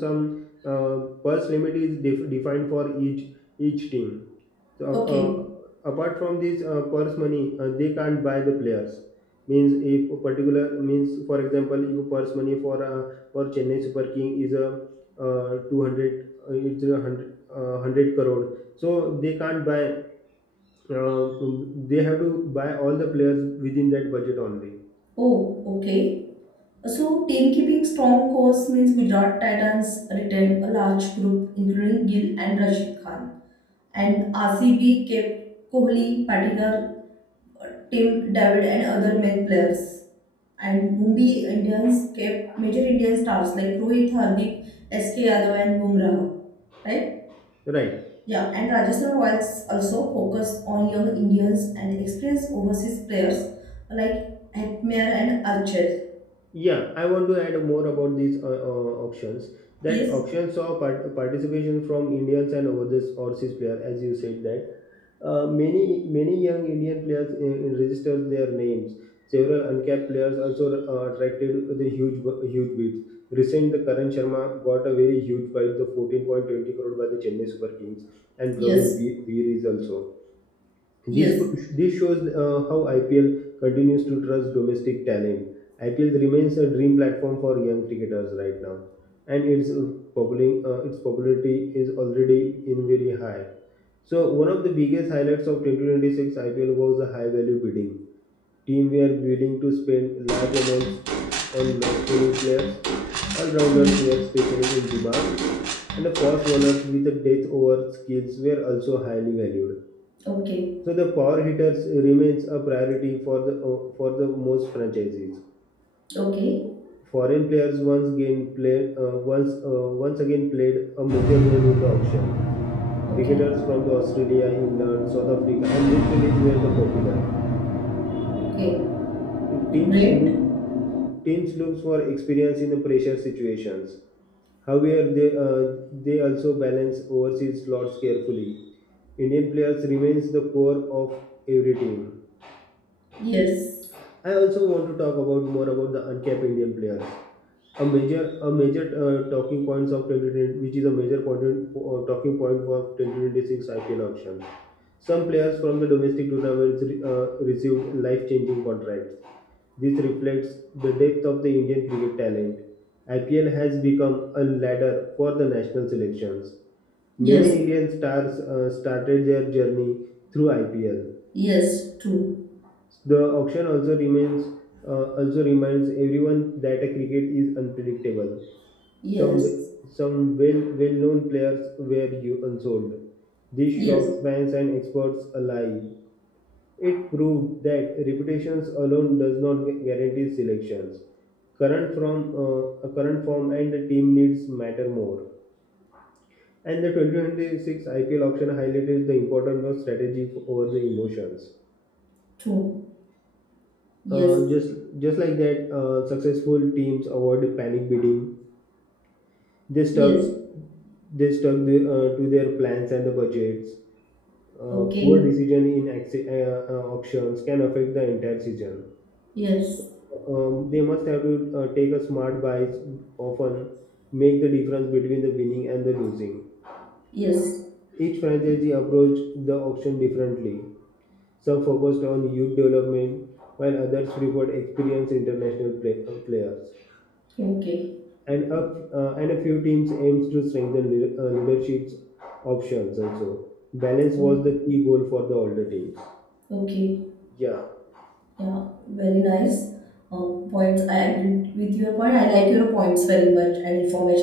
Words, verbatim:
some uh, pulse limit is def- defined for each each team. So, uh, apart from this uh, purse money, uh, they can't buy the players. Means if a particular means, for example, if a purse money for uh, for Chennai Super King is a uh, two hundred, uh, it's a hundred uh, hundred crore. So they can't buy. Uh, they have to buy all the players within that budget only. Oh, okay. So, team keeping strong course means Gujarat Titans retained a large group, including Gill and Rashid Khan. And R C B kept Kohli, Patilar, Tim David, and other main players. And Mumbai Indians kept major Indian stars like Rohit, Hardik, S K Yadav, and Bumrah. Right? Right. Yeah, and Rajasthan Royals also focus on young Indians and experienced overseas players like Hetmyer and Archer. Yeah, I want to add more about these uh, uh, auctions. That Yes. auction saw part- participation from Indians and overseas overseas player, as you said that. Uh, many many young Indian players uh, uh, registered their names. Several uncapped players also uh, attracted the huge huge bids. Recent, the Karan Sharma got a very huge prize, the fourteen point two zero crore by the Chennai Super Kings, and Praveen Yes, Ve- Veer is also. This, yes, this shows uh, how I P L continues to trust domestic talent. I P L remains a dream platform for young cricketers right now, and its uh, populi- uh, its popularity is already in very high. So one of the biggest highlights of twenty twenty-six I P L was the high value bidding. Teams were willing to spend large amounts on match-winning players. All-rounders were especially in demand, and the fast bowlers with the death over skills were also highly valued. okay. So the power hitters remains a priority for the uh, for the most franchises. Okay. Foreign players once again played uh, once uh, once again played a major role in the auction. Okay. Cricketers from the Australia, England, South Africa, and West Indies were the popular. Okay. Teams Great. look teams looks for experience in the pressure situations. However, they uh, they also balance overseas slots carefully. Indian players remains the core of every team. Yes. I also want to talk about more about the uncapped Indian players. A major, a major uh, talking points of twenty twenty, which is a major point, uh, talking point for twenty twenty-six I P L auction. Some players from the domestic tournaments re- uh, received life-changing contracts. This reflects the depth of the Indian cricket talent. I P L has become a ladder for the national selections. Many Yes. Indian stars uh, started their journey through I P L. Yes. True. The auction also remains uh, also reminds everyone that a cricket is unpredictable. Some Yes. some well well known players were u- unsold. This Yes. shocked fans and experts alike. It proved that reputations alone does not gu- guarantee selections. Current from uh, a current form and the team needs matter more. And the twenty twenty-six I P L auction highlighted the importance of strategy over the emotions. True. Uh, Yes. just just like that, uh, successful teams avoid panic bidding. They stuck Yes. they stuck the, uh, to their plans and the budgets. Uh, poor Okay. decision in acci- uh, uh, auctions can affect the entire season. Yes. Um, they must have to uh, take a smart buys often, make the difference between the winning and the losing. Yes. Each franchisee approached the auction differently. Some focused on youth development, while others preferred experienced international play- uh, players. Okay. And a, uh, and a few teams aims to strengthen leader, uh, leadership's options also. Balance was the key goal for the older teams. Okay. Yeah, Yeah, very nice um, points. I agree with your point. I like your points very much and information.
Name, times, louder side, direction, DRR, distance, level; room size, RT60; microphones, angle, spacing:
voice 1, 0.0-3.3 3.6-4.2 4.8-5.3 5.8-9.0 9.5-13.1 13.3-14.8 15.2-16.2 16.4-18.5 18.8-20.0 20.9-24.8 42.5-42.6 46.7-46.9 47.7-48.0 56.5-59.5 59.8-64.6 65.2-68.9 69.3-72.9 73.3-78.0 78.4-80.0 81.1-83.3 83.6-85.4 85.8-88.8 89.3-89.9 90.2-93.5 94.1-97.9 98.7-101.0 101.5-102.8 103.3-105.4 106.0-109.8 110.9-115.4 117.1-122.3 123.1-127.3 128.1-128.4 129.5-130.4 131.0-133.9 134.7-138.6 139.2-141.2 141.5-142.1 142.4-142.6 143.1-143.3 143.9-147.3 147.7-154.6 155.0-159.4 159.8-162.6 163.1-166.4 167.2-170.0 170.3-171.1 173.0-174.6 174.8-178.4 179.2-179.5 179.9-183.0 183.5-185.9 186.8-190.9 191.6-195.2 195.9-196.0 196.6-201.5 204.1-208.3 209.7-210.2 210.6-210.7 211.1-213.6 214.6-218.8 220.1-223.7 224.1-226.9 227.9-230.7 231.4-236.6 238.3-241.8 242.2-243.4 243.7-246.2 247.4-247.7 247.9-248.1 248.4-248.5, left 1 dB, 5° left, 0 dB, 0.3 m, -23 dB
voice 2, 4.9-5.4 25.2-26.2 26.8-33.3 33.9-35.4 35.7-36.9 37.6-39.8 40.6-44.6 44.9-46.3 46.8-47.1 48.3-53.5 53.9-54.2 54.5-56.0 59.9-60.1 78.6-78.9 81.1-81.4 103.7-104.0 110.2-110.8 116.1-116.7 123.1-123.4 128.4-128.9 129.7-130.3 143.2-143.7 167.2-167.5 171.3-172.4 179.0-179.4 183.8-184.1 202.4-202.8 204.0-204.5 209.9-210.3 214.7-215.3 219.3-219.8 227.1-227.6 237.4-237.9 244.2-244.4 246.5-247.0 248.4-249.7 250.1-254.2, equal, 15° right, -2 dB, 1.3 m, -21 dB
sound 1, 100.3-106.8, right 5 dB, 75° right, 0.6 m, -27 dB
sound 2, 121.1-131.1, left 1 dB, 80° left, 1.0 m, -23 dB
4.5 x 2.5 x 2.4 m, 0.71 s
cardioid pair, 90°, 30 cm